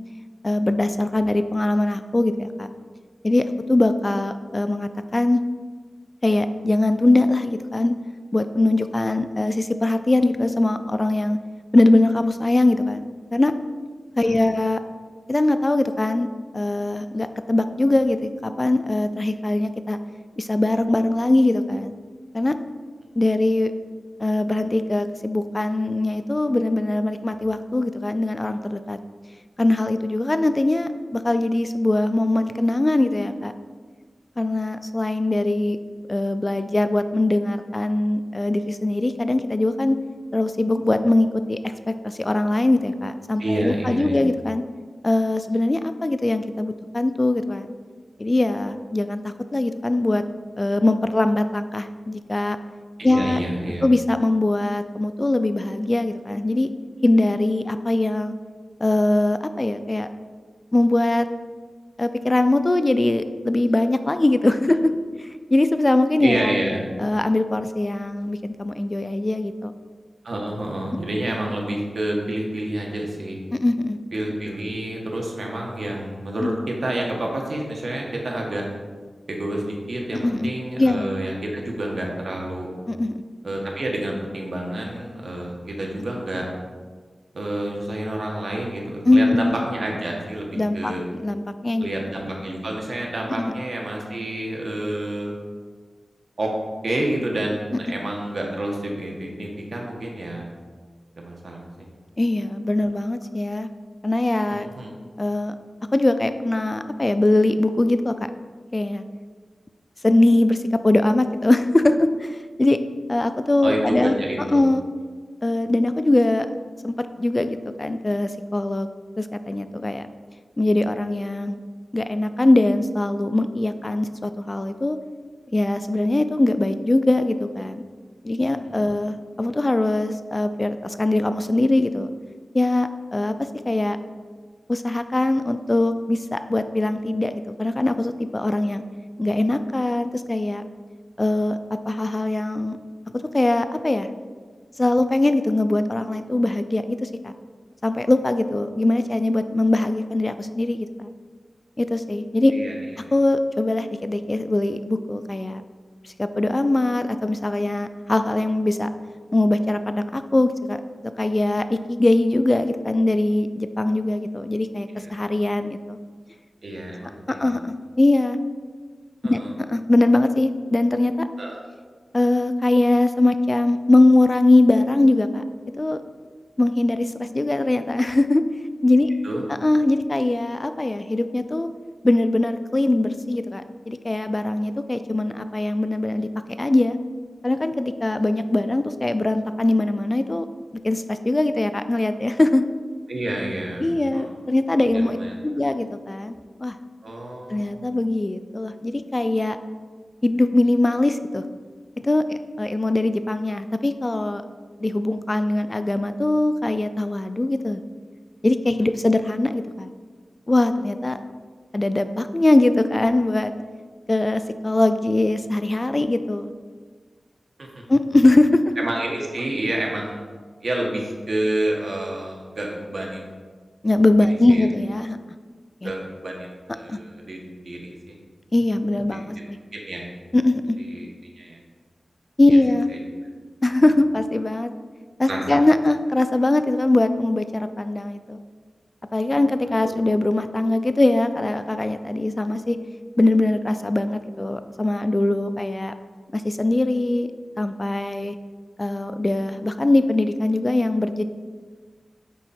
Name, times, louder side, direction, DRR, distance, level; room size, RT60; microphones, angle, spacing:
voice 1, 0.4-2.7 3.2-5.4 6.2-7.9 8.3-11.4 11.7-13.0 13.3-13.5 14.2-14.8 15.3-16.3 16.5-20.0 20.4-21.9 22.3-22.6 23.2-23.7 24.2-29.0 29.6-33.5 34.4-35.8 36.1-40.0 40.3-41.6 41.9-44.6 45.0-47.7 48.2-50.2 50.6-52.6 53.0-53.4 53.8-56.7 57.0-58.3 58.8-60.1 60.7-61.3 62.0-64.9 65.2-66.6 67.0-69.7 73.5-74.0 76.4-76.6 80.1-80.5 80.8-81.1 82.9-83.2 89.1-89.6 90.6-91.9 93.3-93.5 102.2-103.7 104.0-104.7 105.2-105.5 105.9-108.1 108.7-109.0 110.0-112.8 113.1-114.1 114.5-114.8 115.4-116.5 116.8-117.5 117.8-118.9 119.2-120.1 120.6-121.6 121.9-125.0 125.5-127.8 128.2-132.1 132.5-133.3 133.6-134.0 134.7-138.8 139.2-140.6 141.2-141.6 141.9-142.8 143.3-144.1 144.8-147.3 147.8-151.1 151.8-152.5 153.1-155.6 156.0-158.9 159.3-160.8 161.2-166.0 167.3-168.4 169.2-169.4 169.7-171.3 172.1-175.4 175.8-176.0 176.6-178.4 178.8-179.1 179.6-181.7 182.0-186.3 186.6-187.0 187.4-190.5 190.8-192.7 193.8-195.2 195.4-196.3 196.6-196.8 197.5-199.6 200.2-201.4 202.0-204.4 204.8-207.8 208.4-209.9 210.5-211.2 211.7-213.5 214.1-216.5 217.9-218.6 223.8-225.2 225.8-225.9 226.9-227.0 228.5-229.6 230.3-230.8 232.4-232.9 233.6-234.7 235.2-238.4 239.1-242.8 243.2-245.9 246.3-247.3 247.6-248.4 248.8-251.2, left 2 dB, 30° left, 10 dB, 0.4 m, -21 dB
voice 2, 43.4-44.2 53.0-53.8 66.2-66.8 70.2-73.4 74.1-78.6 79.3-82.7 83.4-86.5 87.3-91.0 91.8-95.3 96.4-96.5 96.8-100.5 101.2-101.9 104.5-104.9 113.6-114.6 152.5-152.7 165.0-165.1 166.6-167.5 169.2-169.5 171.4-171.6 179.2-179.4 193.1-194.3 194.9-195.3 197.0-197.7 217.6-217.8 218.8-220.2 220.6-223.3 224.2-224.6 225.8-228.2 229.1-229.2 229.7-230.0 230.8-231.1 231.4-231.6 232.5-232.6 233.7-233.8 235.3-235.4, right 1 dB, 70° right, 0 dB, 1.4 m, -29 dB
9.2 x 3.9 x 4.3 m, 1.5 s
wide cardioid pair, 85°, 0 cm